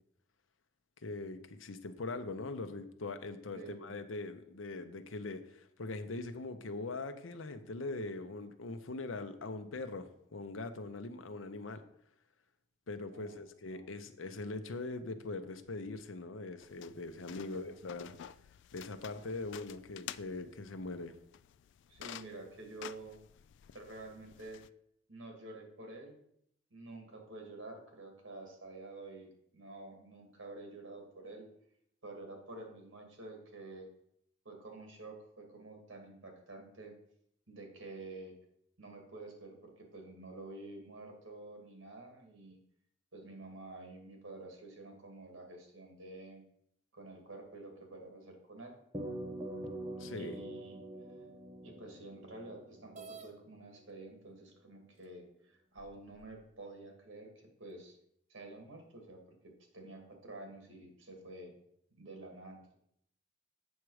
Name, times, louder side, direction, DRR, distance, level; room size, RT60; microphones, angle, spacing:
voice 1, 1.0-11.8 12.9-18.1 18.7-21.2 50.0-50.4, left 3 dB, 85° left, 9 dB, 0.8 m, -42 dB
voice 2, 3.5-4.0 13.0-13.4 13.7-13.9 17.3-17.8 21.9-23.2 23.7-24.6 25.1-26.2 26.7-31.5 32.0-33.9 34.4-37.0 37.5-38.3 38.8-42.6 43.1-46.4 46.9-48.8 50.2-50.8 51.6-58.0 58.3-59.4 59.7-61.5 62.0-62.7, right 2 dB, 90° right, 2 dB, 2.3 m, -49 dB
sound 1, 16.6-24.7, left 11 dB, 65° left, 0.3 m, -51 dB
sound 2, 48.9-53.6, right 1 dB, 20° right, 1.2 m, -44 dB
sound 3, 52.9-53.3 54.3-54.4 55.0-55.1 55.8-56.5, right 5 dB, 40° right, 0.8 m, -51 dB
8.2 x 6.2 x 4.8 m, 0.71 s
head